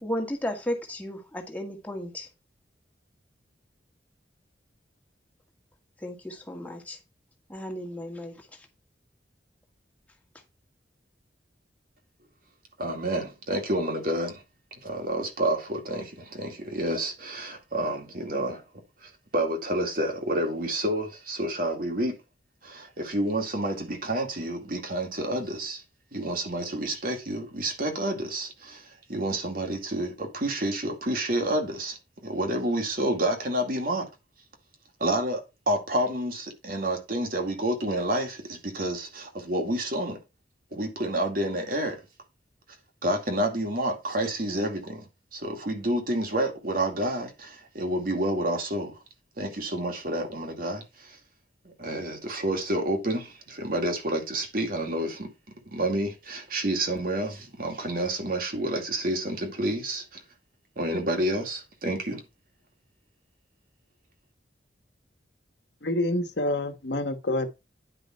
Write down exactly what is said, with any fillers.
Won't it affect you at any point? Thank you so much. I hand in my mic. Amen. Thank you, woman of God. Uh, that was powerful. Thank you. Thank you. Yes. Um, you know, the Bible tells us that whatever we sow, so shall we reap. If you want somebody to be kind to you, be kind to others. You want somebody to respect you, respect others. You want somebody to appreciate you, appreciate others. You know, whatever we sow, God cannot be mocked. A lot of our problems and our things that we go through in life is because of what we sown, what we putting out there in the air. God cannot be mocked. Christ sees everything. So if we do things right with our God, it will be well with our soul. Thank you so much for that, woman of God. Uh, the floor is still open. If anybody else would like to speak, I don't know if Mommy, she is somewhere, Mom Cornell somewhere, she would like to say something, please. Or anybody else. Thank you. Greetings, uh, man of God.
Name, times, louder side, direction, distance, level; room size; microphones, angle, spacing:
voice 1, 0.0-2.3 6.0-7.0 7.5-8.5, left 1 dB, 10° left, 1.9 m, -34 dB
voice 2, 12.8-14.4 14.7-18.6 19.0-22.2 22.6-25.8 26.1-32.0 32.2-34.1 35.0-40.2 40.7-42.0 43.0-49.0 49.4-51.2 51.6-55.3 55.7-60.2 60.8-62.2, right 1 dB, 50° right, 2.3 m, -29 dB
voice 3, 65.8-67.5, left 1 dB, 70° left, 1.4 m, -27 dB
10.0 x 5.4 x 4.5 m
head